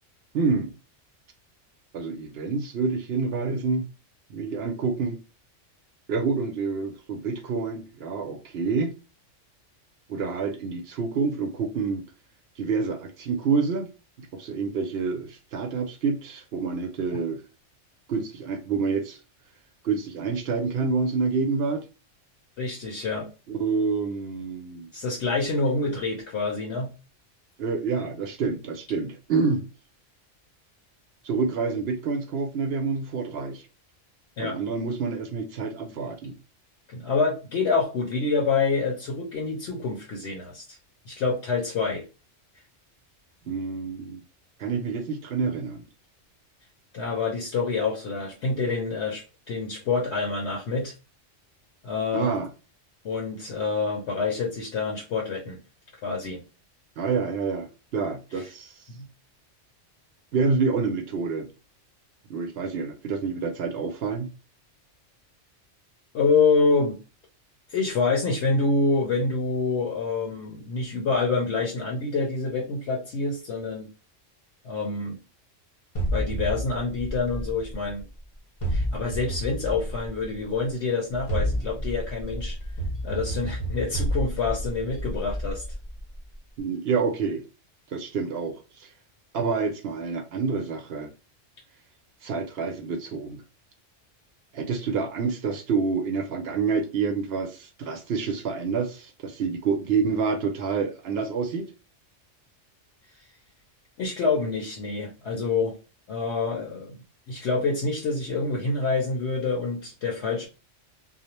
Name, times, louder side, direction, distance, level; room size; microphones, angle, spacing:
voice 1, 0.3-0.7 1.9-3.9 4.3-5.2 6.1-8.9 10.1-12.0 12.6-13.9 14.2-17.4 18.1-19.2 19.8-21.9 23.5-24.9 27.6-29.6 31.2-33.6 34.4-36.4 43.5-44.2 44.6-45.8 52.1-52.5 57.0-58.7 60.3-61.5 62.3-64.3 86.6-87.4 87.9-88.9 89.3-91.1 92.2-93.4 94.5-101.7, right 5 dB, 65° right, 0.7 m, -27 dB
voice 2, 22.6-23.3 24.9-26.9 34.4-34.6 36.9-40.6 41.1-42.1 46.9-50.9 51.8-52.3 53.0-55.6 56.0-56.4 58.3-58.4 58.9-59.1 66.1-67.0 67.7-73.9 74.6-75.2 76.1-78.1 78.7-82.6 83.0-85.6 104.0-105.8 106.1-107.0 107.3-110.5, left 4 dB, 65° left, 1.0 m, -27 dB
sound 1, 76.0-78.1 78.6-80.4 81.1-86.2, equal, 35° left, 0.7 m, -30 dB
2.5 x 2.1 x 2.8 m
omnidirectional pair, 1.3 m